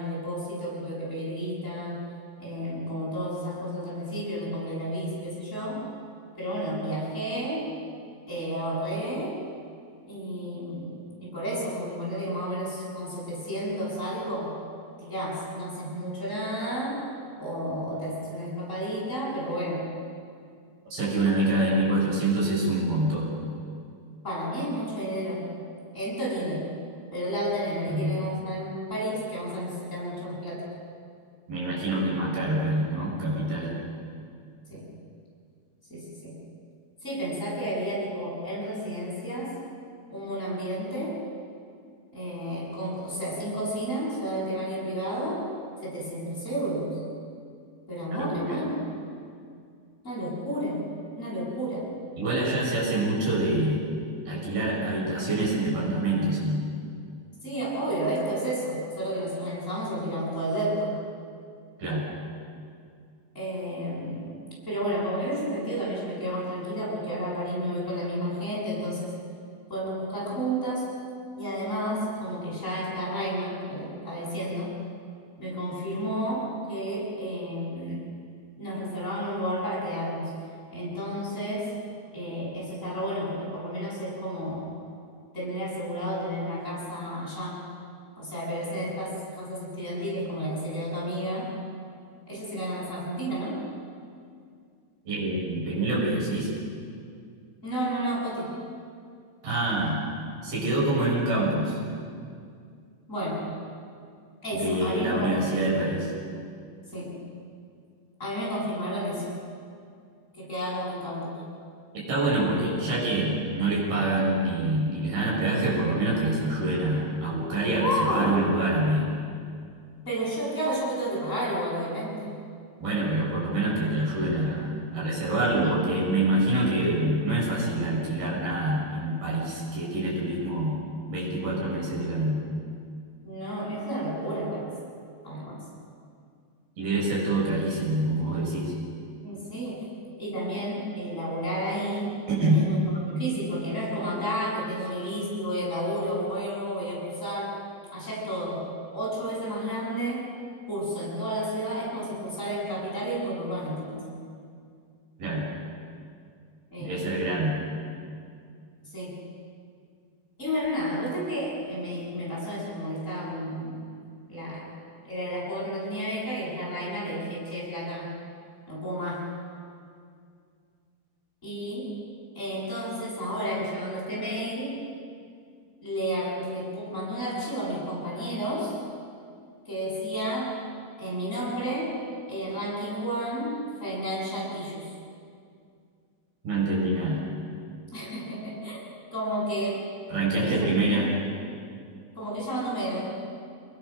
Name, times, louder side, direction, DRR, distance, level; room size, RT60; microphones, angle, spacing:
voice 1, 0.0-2.0 2.4-5.9 6.3-7.7 8.3-9.4 10.1-14.5 15.0-17.1 17.4-19.8 24.2-25.5 25.9-26.6 27.1-30.7 33.6-33.7 34.7-34.9 35.9-36.4 37.0-39.6 40.1-41.2 42.1-45.4 45.8-47.0 47.9-48.9 50.0-50.8 51.1-51.9 57.4-60.9 63.3-64.4 64.7-69.1 69.7-70.9 71.4-74.7 75.4-78.1 78.6-80.3 80.7-81.7 82.1-84.7 85.3-87.6 88.2-91.5 92.3-93.6 97.6-98.5 103.1-103.4 104.4-105.4 106.9-107.2 108.2-109.3 110.4-111.4 117.8-118.4 120.1-122.3 125.5-125.8 133.2-134.7 135.2-135.7 139.2-139.9 140.2-142.2 142.5-147.6 147.9-148.7 148.9-150.3 150.7-154.0 156.7-157.2 158.9-159.1 160.4-163.9 164.3-164.7 165.0-168.1 168.7-169.3 171.4-171.9 172.3-174.8 175.8-178.8 179.6-180.6 181.0-182.0 182.3-184.9 187.9-189.8 190.4-191.1 192.2-193.1, equal, 20° left, -6 dB, 7.9 m, -31 dB
voice 2, 20.9-23.3 27.9-28.2 31.5-33.8 48.1-48.6 52.2-53.8 54.3-56.6 61.8-62.1 95.1-96.5 99.4-100.0 100.4-101.8 104.6-106.1 111.9-119.1 122.8-130.8 131.1-132.4 136.8-138.7 142.3-142.6 155.2-155.5 156.8-157.6 186.4-187.2 190.1-191.1, right 1 dB, 70° right, -3 dB, 7.2 m, -26 dB
28.5 x 21.0 x 6.5 m, 2.3 s
omnidirectional pair, 4.5 m